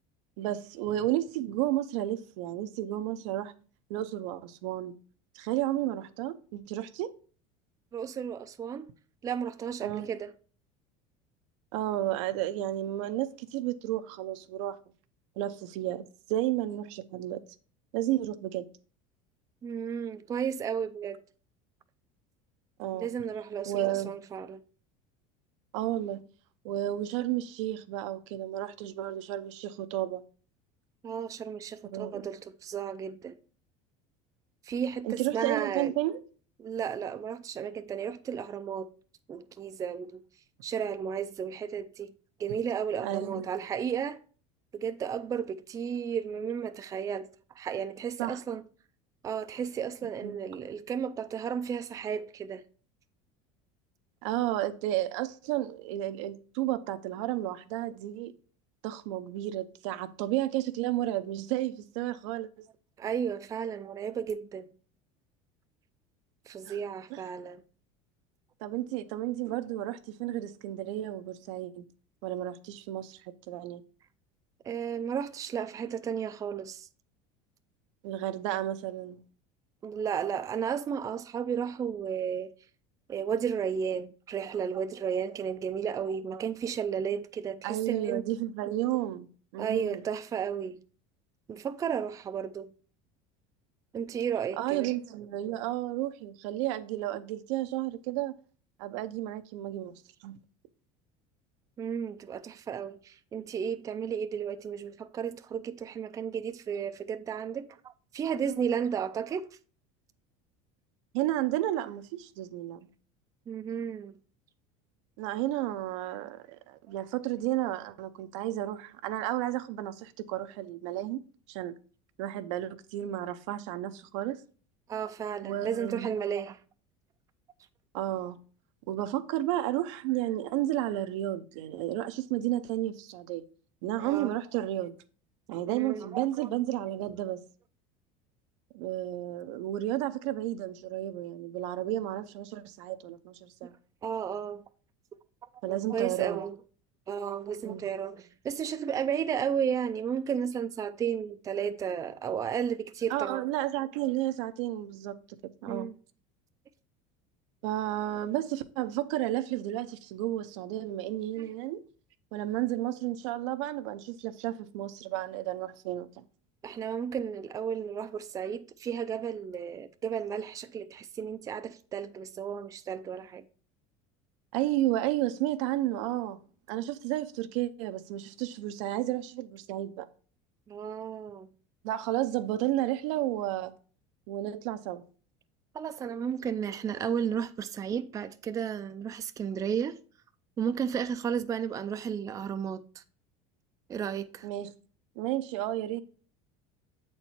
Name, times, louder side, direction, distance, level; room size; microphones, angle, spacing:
voice 1, 0.4-3.5 3.9-4.9 5.3-7.1 9.8-10.1 11.7-14.8 15.4-17.4 17.9-18.7 22.8-23.1 23.7-24.1 25.7-26.2 26.6-30.2 31.9-32.2 35.0-36.2 43.0-43.5 48.2-48.4 50.2-50.3 54.2-58.3 58.8-62.7 66.6-66.8 67.1-67.2 68.6-71.8 72.2-73.8 78.0-79.2 87.6-89.3 89.5-90.0 94.6-98.3 98.8-99.9 100.2-100.3 111.1-112.8 115.2-121.2 121.5-121.7 122.2-124.4 125.4-126.1 127.9-128.4 128.9-133.4 133.8-134.9 135.5-137.4 138.7-143.7 145.6-146.4 147.6-147.8 153.1-155.2 155.6-155.9 157.6-161.8 162.3-166.2 174.5-176.4 176.7-180.1 181.8-183.7 184.3-185.0 194.4-194.7 195.2-196.0, right 14 dB, 80° right, 0.6 m, -32 dB
voice 2, 7.9-8.9 9.2-10.3 19.6-21.2 23.0-24.6 31.0-33.4 34.6-35.9 36.6-38.9 39.3-40.2 40.6-42.1 42.4-44.2 44.7-47.3 47.6-48.6 49.2-52.6 63.0-64.7 66.5-67.6 74.6-76.9 79.8-82.5 83.1-88.3 89.6-90.8 91.5-92.7 93.9-94.9 101.8-109.6 113.5-114.1 124.9-126.6 134.1-134.3 135.7-136.5 144.0-144.6 145.7-146.6 147.1-153.5 155.7-156.0 161.4-161.5 166.6-173.4 180.7-181.5 185.7-190.0 190.6-193.0 193.9-194.5, right 7 dB, 20° right, 0.4 m, -33 dB
7.8 x 4.3 x 4.4 m
supercardioid pair, 135°, 16 cm